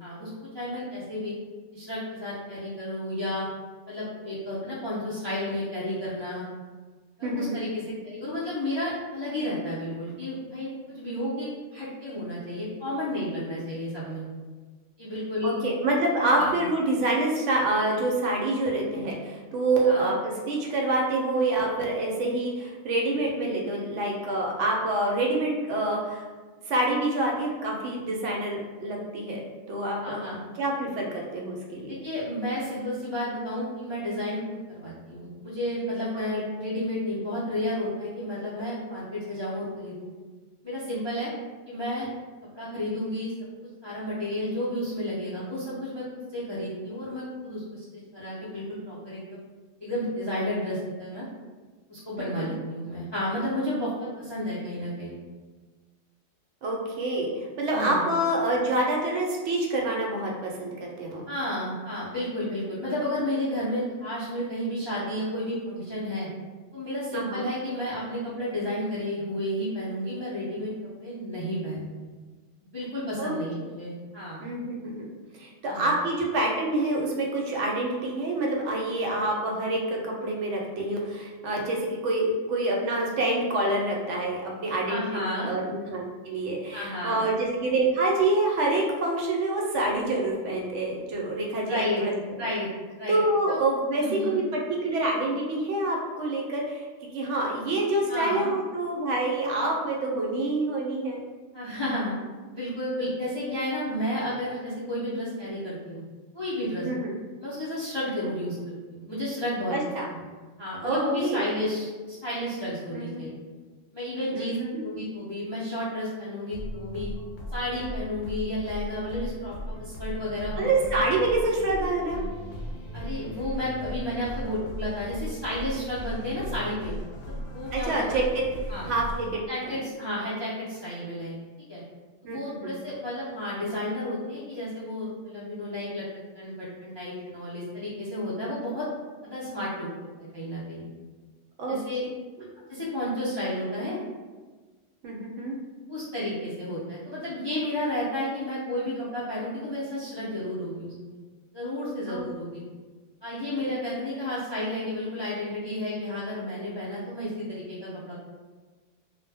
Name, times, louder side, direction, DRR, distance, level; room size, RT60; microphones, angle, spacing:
voice 1, 0.0-1.3 1.7-3.5 3.9-6.5 7.2-14.3 15.0-15.5 16.3-16.6 19.8-20.1 30.0-30.4 31.9-34.4 34.7-40.1 40.6-41.3 41.7-42.1 42.5-43.3 43.8-46.0 46.3-47.8 48.1-49.4 49.8-51.3 51.9-55.2 57.7-58.0 61.3-66.3 66.7-70.7 71.0-72.1 72.6-74.5 75.7-75.9 84.9-85.5 86.7-87.2 91.7-92.0 92.4-92.7 93.0-93.2 93.5-93.6 94.0-94.4 98.1-98.5 101.5-102.2 102.5-106.0 106.3-106.9 107.4-109.7 110.6-113.3 113.9-114.6 114.8-117.1 117.5-121.0 122.9-127.0 127.3-128.2 128.7-128.9 129.5-131.4 131.7-131.8 132.2-136.1 136.3-138.9 139.2-139.9 140.2-140.8 141.7-142.0 142.7-144.0 145.9-151.2 151.5-152.6 153.2-158.2, left 1 dB, 45° left, -9 dB, 0.3 m, -32 dB
voice 2, 7.2-7.7 15.4-26.3 26.7-29.4 29.7-30.2 30.6-32.0 36.3-36.4 52.2-52.5 56.6-61.3 67.1-67.5 73.2-73.4 74.4-92.1 93.1-96.8 97.1-101.2 106.8-107.1 108.2-108.3 109.7-110.1 110.8-111.4 112.9-113.2 114.3-114.8 120.6-122.2 127.7-128.4 128.9-129.8 132.2-132.7 141.6-141.8 145.0-145.6 152.1-152.3, right 2 dB, 70° right, -1 dB, 0.8 m, -27 dB
sound 1, 116.5-129.3, equal, 75° left, 0.9 m, -37 dB
2.1 x 2.1 x 3.3 m, 1.3 s
omnidirectional pair, 1.3 m